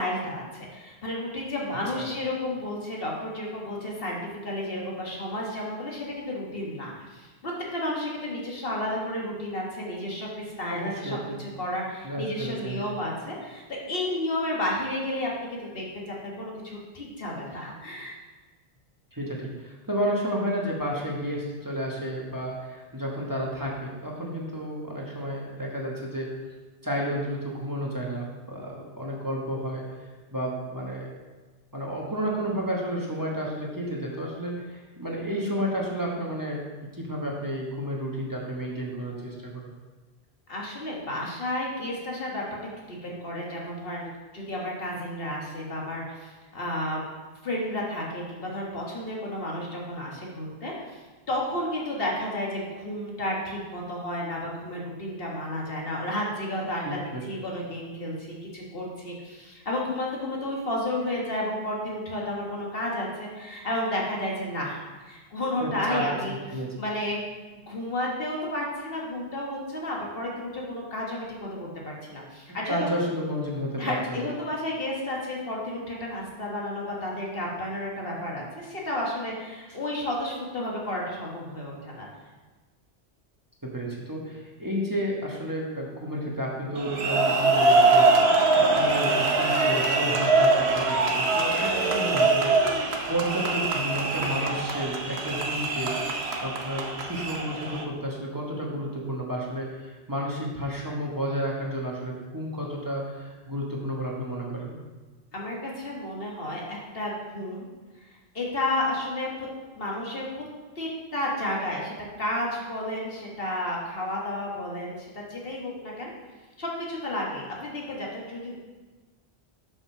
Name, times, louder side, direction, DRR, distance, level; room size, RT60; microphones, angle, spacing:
voice 1, 0.0-15.3 15.6-18.2 40.5-42.4 42.9-47.0 47.4-67.2 67.7-72.9 73.8-82.1 105.3-107.7 108.0-109.5 109.7-110.4 110.8-116.1 116.6-118.6, left 1 dB, 65° left, -3 dB, 1.8 m, -32 dB
voice 2, 10.7-11.4 12.0-12.8 19.1-26.3 26.8-31.1 31.7-36.6 36.9-39.7 56.8-57.2 65.6-66.0 66.5-66.7 72.7-74.3 83.6-88.1 88.6-96.0 96.4-104.8, equal, 20° right, -3 dB, 1.3 m, -31 dB
sound 1, 86.8-97.8, right 3 dB, 80° right, 1.2 m, -23 dB
7.1 x 5.4 x 6.0 m, 1.3 s
omnidirectional pair, 1.1 m